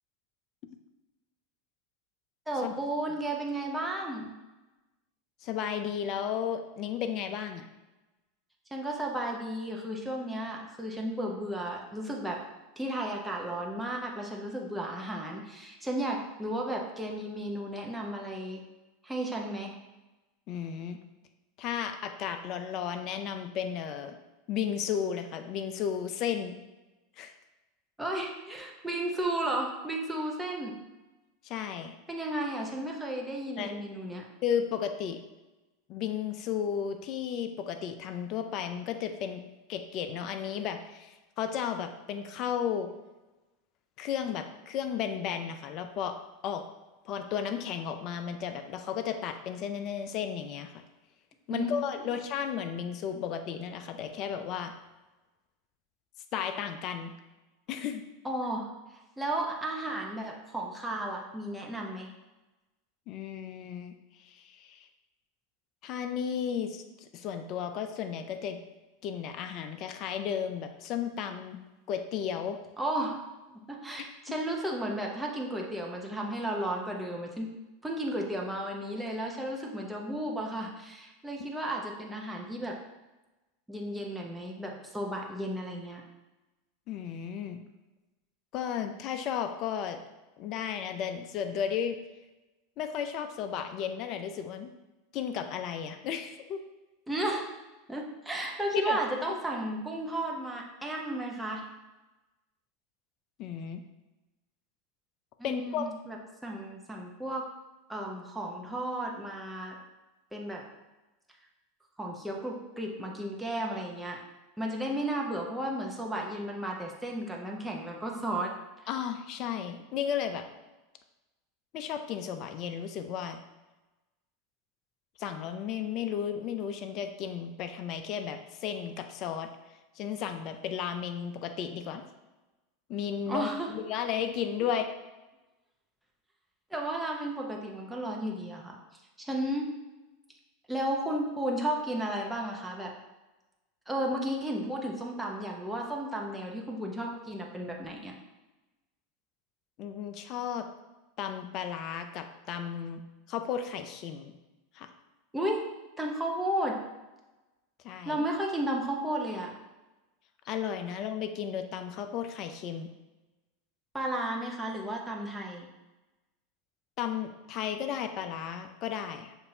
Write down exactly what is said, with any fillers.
สมบูรณ์แกเป็นไงบ้างสบายดีแล้วนิ้งเป็นไงบ้างอ่ะฉันก็สบายดีคือช่วงเนี้ยคือฉันเบื่อเบื่อรู้สึกแบบที่ไทยอากาศร้อนมากแล้วฉันรู้สึกเบื่ออาหารฉันอยากรู้ว่าแบบแกมีเมนูแนะนำอะไรให้ฉันไหมอืมถ้าอากาศร้อนๆแนะนำเป็นเอ่อบิงซูเลยค่ะบิงซูเส้นเอ้ยบิงซูเหรอบิงซูเส้นใช่เป็นยังไงอ่ะฉันไม่เคยได้ยินเลยเมนูเนี้ยคือปกติบิงซูที่ปกติทำทั่วไปมันก็จะเป็นเกล็ดๆเนาะอันนี้แบบเขาจะเอาแบบเป็นเข้าเครื่องแบบเครื่องแบนๆนะคะแล้วพอออกพอตัวน้ำแข็งออกมามันจะแบบแล้วเขาก็จะตัดเป็นเส้นๆๆๆอย่างเงี้ยค่ะ มันก็อืมรสชาติเหมือนบิงซูปกตินั่นแหละค่ะแต่แค่แบบว่าสไตล์ต่างกัน อ๋อแล้วอาหารแบบของคาวอ่ะมีแนะนำไหมอืมถ้านี่ส่วนตัวก็ส่วนใหญ่ก็จะกินแต่อาหารคล้ายๆเดิมแบบส้มตำก๋วยเตี๋ยวอ๋อฉันรู้สึกเหมือนแบบถ้ากินก๋วยเตี๋ยวมันจะทำให้เราร้อนกว่าเดิมอะฉันเพิ่งกินก๋วยเตี๋ยวมาวันนี้เลยแล้วฉันรู้สึกเหมือนจะวูบอะค่ะเลยคิดว่าอาจจะเป็นอาหารที่แบบเย็นๆหน่อยไหมแบบโซบะเย็นอะไรเงี้ยอืมก็ถ้าชอบก็ได้นะแต่ส่วนตัวที่ไม่ค่อยชอบโซบะเย็นนั่นแหละรู้สึกว่ากินกับอะไรอ่ะ อืมเราคิดว่าอาจจะต้องสั่งกุ้งทอดมาแอมไหมคะอืมอืมเป็นพวกแบบสั่งสั่งพวกเอ่อของทอดมาเป็นแบบของเคี้ยวกรุบกริบมากินแก้มอะไรอย่างเงี้ยมันจะได้ไม่น่าเบื่อเพราะว่าเหมือนโซบะเย็นมันมาแต่เส้นกับน้ำแข็งแล้วก็ซอสอ๋อใช่นี่ก็เลยแบบไม่ชอบกินโซบะเย็นรู้สึกว่า สั่งแล้วไม่ไม่รู้ไม่รู้ฉันจะกินไปทำไมแค่แบบเส้นกับซอสฉันสั่งแบบเป็นราเมงปกติดีกว่ามีอ๋อ นงเนื้ออะไรให้กินด้วยแต่ว่าราเมงปกติมันก็ร้อนอยู่ดีอะค่ะฉันแล้วคุณปูนชอบกินอะไรบ้างอะคะแบบเออเมื่อกี้เห็นพูดถึงส้มตำอยากรู้ว่าส้มตำแนวที่คุณปูนชอบกินอะเป็นแบบไหนอะอืมชอบตำปลาร้ากับตำข้าวโพดไข่เค็มค่ะอุ้ยตำข้าวโพดใช่เราไม่ค่อยกินตำข้าวโพดเลยอะอร่อยนะลองไปกินดูตำข้าวโพดไข่เค็มปลาร้าไหมคะหรือว่าตำไทยตำไทยก็ได้ปลาร้าก็ได้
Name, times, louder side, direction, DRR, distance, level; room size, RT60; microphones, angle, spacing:
voice 1, 2.5-4.3 8.7-12.4 12.8-18.6 19.0-19.7 28.0-30.8 32.1-34.2 51.5-51.7 58.2-58.7 59.2-62.1 72.8-73.2 73.5-77.5 77.8-82.7 83.7-86.0 97.1-97.5 97.9-101.6 105.4-106.2 106.4-107.4 107.9-109.7 110.3-110.6 112.0-114.2 114.6-118.5 133.3-133.7 136.7-138.8 139.2-139.7 140.7-142.9 143.9-148.1 155.3-155.6 156.0-156.8 158.1-159.5 163.9-165.7, right 1 dB, 5° right, -1 dB, 0.8 m, -33 dB
voice 2, 5.4-7.7 20.5-21.0 21.6-24.2 24.5-26.5 27.2-27.3 31.4-31.9 33.6-33.7 34.4-35.2 35.9-39.4 39.7-42.9 44.0-46.2 46.4-46.7 47.1-50.7 51.5-54.7 56.3-57.1 57.7-58.0 63.1-63.9 64.3-64.9 65.8-68.6 69.0-71.6 71.9-72.6 86.9-87.6 88.5-90.0 90.4-92.0 92.8-94.7 95.1-96.6 98.9-99.0 103.4-103.8 105.4-105.9 118.9-120.5 121.7-123.4 125.2-129.5 130.0-132.0 132.9-134.9 149.8-150.7 151.2-153.0 153.3-154.3 154.7-154.9 157.8-158.2 160.5-162.9 167.0-169.4, left 8 dB, 50° left, 7 dB, 0.4 m, -34 dB
6.7 x 2.6 x 2.7 m, 1.1 s
hypercardioid pair, 95°, 0 cm